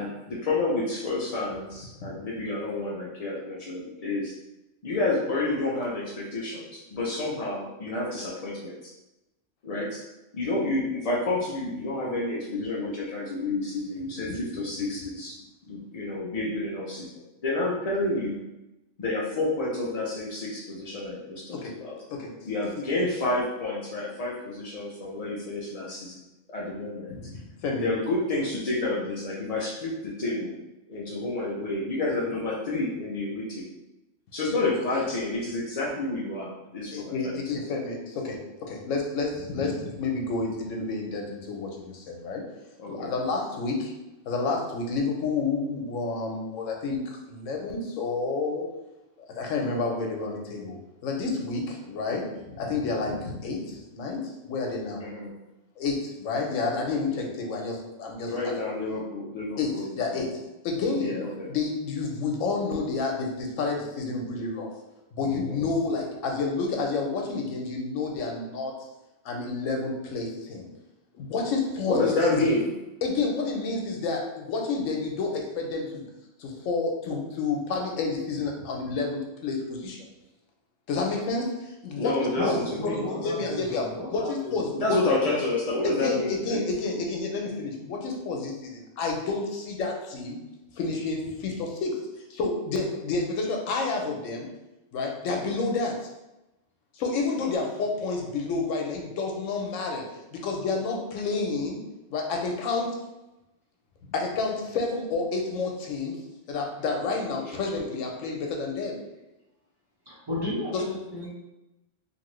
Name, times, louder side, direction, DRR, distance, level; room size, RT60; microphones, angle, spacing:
voice 1, 0.0-4.3 4.8-8.9 9.6-10.0 10.3-15.3 15.7-17.1 17.4-18.4 19.0-22.0 22.4-26.2 26.5-27.1 27.7-30.6 30.9-33.6 34.3-37.6 42.8-43.1 55.0-55.3 58.2-60.3 61.0-61.5 65.5-65.7 71.8-72.7 82.0-83.1 84.7-86.6 97.4-97.5, left 2 dB, 70° left, -3 dB, 0.3 m, -29 dB
voice 2, 27.1-27.9 36.9-42.4 42.9-43.9 44.3-48.6 49.4-52.3 52.5-55.0 55.8-58.5 59.6-60.3 60.6-61.2 61.5-64.7 65.1-68.7 69.2-70.7 71.1-72.0 72.3-72.4 73.0-76.0 76.4-80.0 80.9-82.5 82.8-82.9 83.2-83.8 84.1-85.0 85.8-90.4 90.8-92.0 92.3-94.5 94.9-96.0 97.0-100.1 100.3-101.8 102.1-102.9 104.1-106.2 106.5-109.0 110.7-110.8, left 3 dB, 85° left, 1 dB, 1.0 m, -29 dB
voice 3, 82.3-84.7 110.1-111.3, left 1 dB, 20° right, -9 dB, 0.9 m, -33 dB
2.9 x 2.5 x 3.0 m, 0.97 s
omnidirectional pair, 1.3 m